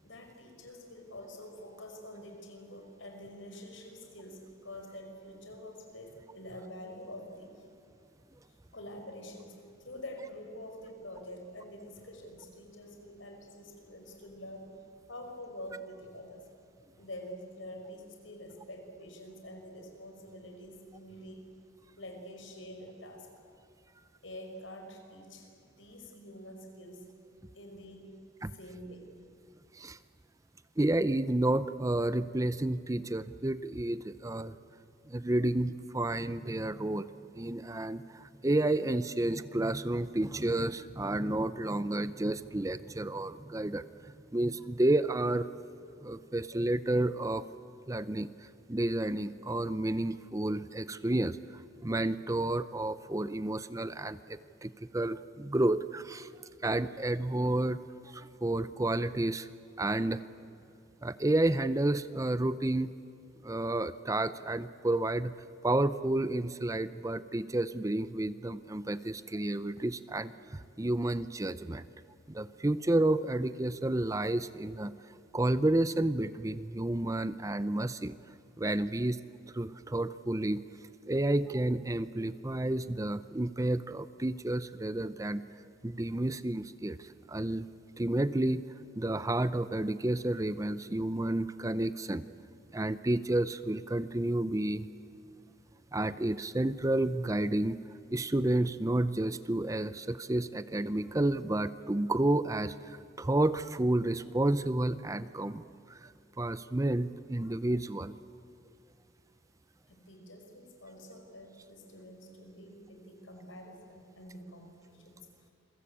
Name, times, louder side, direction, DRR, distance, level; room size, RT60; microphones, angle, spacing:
voice 1, 0.0-7.7 8.5-14.7 15.1-16.5 16.9-21.5 22.0-23.3 24.2-27.1 27.5-28.2 28.5-29.1 109.9-115.5, left 1 dB, 75° left, 4 dB, 5.3 m, -47 dB
voice 2, 30.8-34.5 35.1-37.1 37.3-45.5 46.0-47.4 47.9-56.3 56.6-59.5 59.8-60.2 61.0-62.9 63.4-65.3 65.6-71.8 72.3-74.9 75.3-78.1 78.6-79.2 79.5-80.6 81.1-85.4 85.8-87.7 88.0-88.7 89.0-92.2 92.7-94.9 95.9-97.8 98.1-106.1 106.4-108.1, right 1 dB, 15° right, 14 dB, 0.5 m, -31 dB
28.0 x 22.5 x 8.6 m, 2.5 s
head